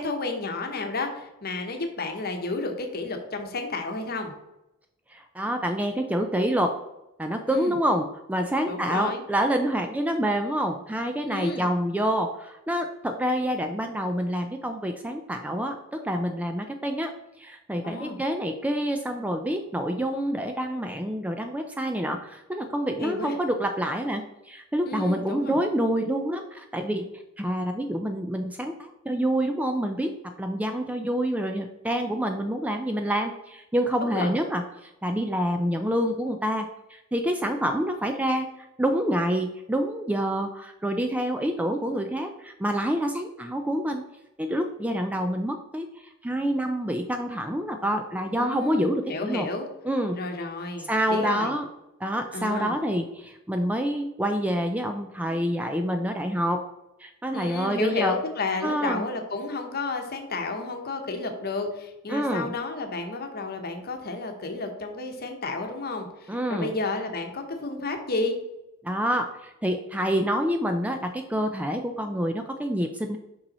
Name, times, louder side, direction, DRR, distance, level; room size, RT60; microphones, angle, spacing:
voice 1, 0.0-4.3 7.5-7.8 8.7-9.2 11.3-11.7 17.8-18.2 23.0-23.4 24.9-25.6 34.0-34.3 48.4-49.7 50.2-51.5 52.3-52.7 57.3-68.4, left 3 dB, 45° left, 5 dB, 1.0 m, -31 dB
voice 2, 5.1-6.7 7.2-17.1 17.4-27.1 27.4-38.5 38.8-44.0 44.4-49.5 49.9-50.2 50.9-51.7 52.0-56.6 57.0-58.2 58.6-59.1 62.1-62.5 66.3-66.7 68.8-73.2, equal, 5° right, 5 dB, 0.3 m, -27 dB
5.5 x 5.4 x 4.1 m, 0.90 s
head